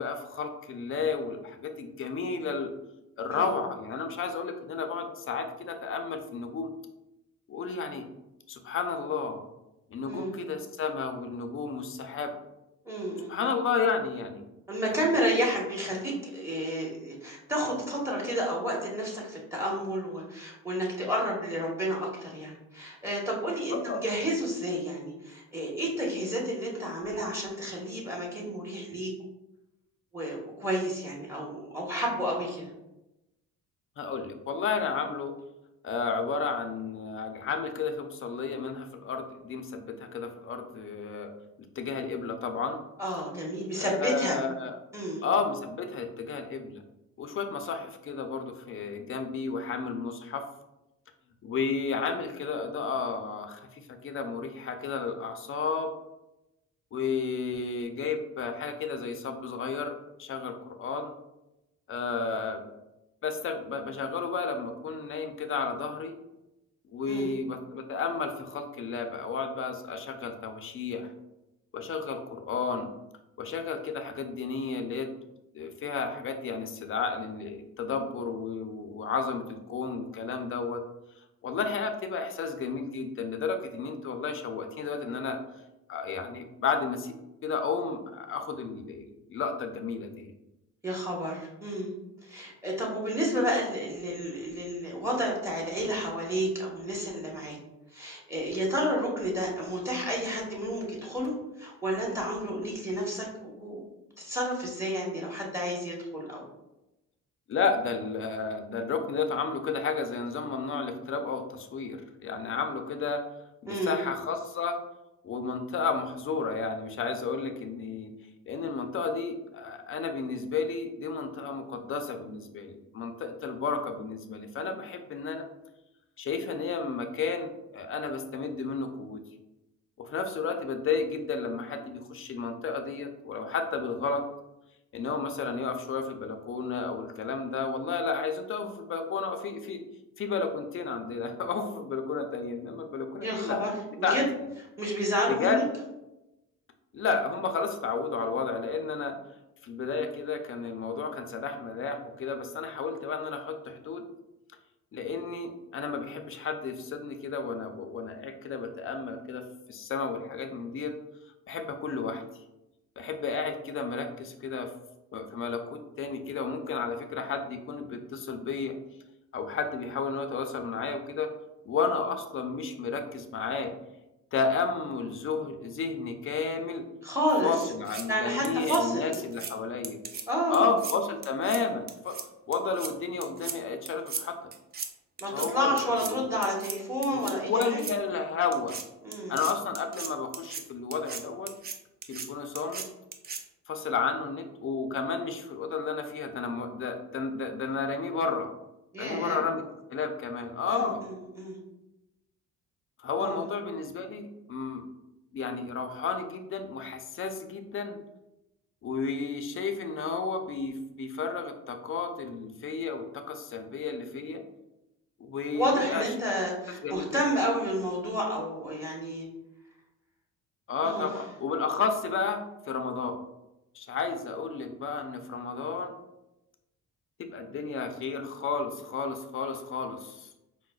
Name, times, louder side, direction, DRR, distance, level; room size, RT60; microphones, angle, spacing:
voice 1, 0.0-2.7 3.2-6.7 7.5-8.0 8.5-9.4 9.9-12.3 13.3-14.4 14.9-15.0 23.9-24.0 34.0-35.3 35.8-41.3 41.8-42.8 43.8-44.8 45.2-46.8 47.2-50.5 51.4-55.9 56.9-61.1 61.9-62.6 63.2-66.2 66.9-71.1 71.7-72.9 73.4-75.1 75.5-80.8 81.4-85.4 85.9-90.3 107.5-113.2 113.6-114.8 115.2-118.1 118.4-125.5 126.2-129.2 130.0-134.3 134.9-139.8 140.2-143.7 144.0-144.2 145.3-145.6 146.9-149.2 149.6-154.0 154.9-160.9 161.5-162.2 163.0-164.7 165.1-168.8 169.3-171.3 171.7-173.7 174.3-176.9 177.4-180.0 180.5-182.2 182.5-184.5 185.3-186.4 187.0-188.8 189.3-191.5 192.1-192.8 193.7-198.5 199.0-199.6 199.9-201.0 203.0-204.8 205.3-208.0 208.8-214.4 215.2-216.4 216.8-217.2 220.7-223.2 223.7-225.9 227.2-230.3, left 5 dB, 45° left, 6 dB, 0.5 m, -32 dB
voice 2, 12.8-13.3 14.7-29.1 30.1-32.6 43.0-44.4 44.9-45.2 67.1-67.3 90.8-91.9 92.2-97.6 97.9-103.8 104.2-106.4 113.7-114.0 143.2-143.7 144.0-144.2 144.8-145.6 177.0-177.5 178.1-179.0 180.3-180.7 185.2-187.8 189.0-189.4 198.9-199.4 200.7-201.6 203.2-203.4 215.5-219.3 220.8-221.1, equal, 10° right, -3 dB, 1.0 m, -31 dB
sound 1, 177.6-178.0 178.4-178.8 179.1-179.5 179.8-180.2 180.5-181.0 181.2-181.6 181.9-182.2 182.5-182.9 183.2-183.6 183.9-184.2 184.5-184.9 185.2-185.5 185.8-186.1 186.4-186.8 187.0-187.3 187.6-187.9 188.5-188.8 189.1-190.6 190.9-191.2 191.5-191.8 192.0-192.3 192.6-192.9 193.1-193.4, right 5 dB, 35° right, 0.4 m, -37 dB
4.7 x 2.1 x 2.3 m, 0.93 s
cardioid pair, 90°, 30 cm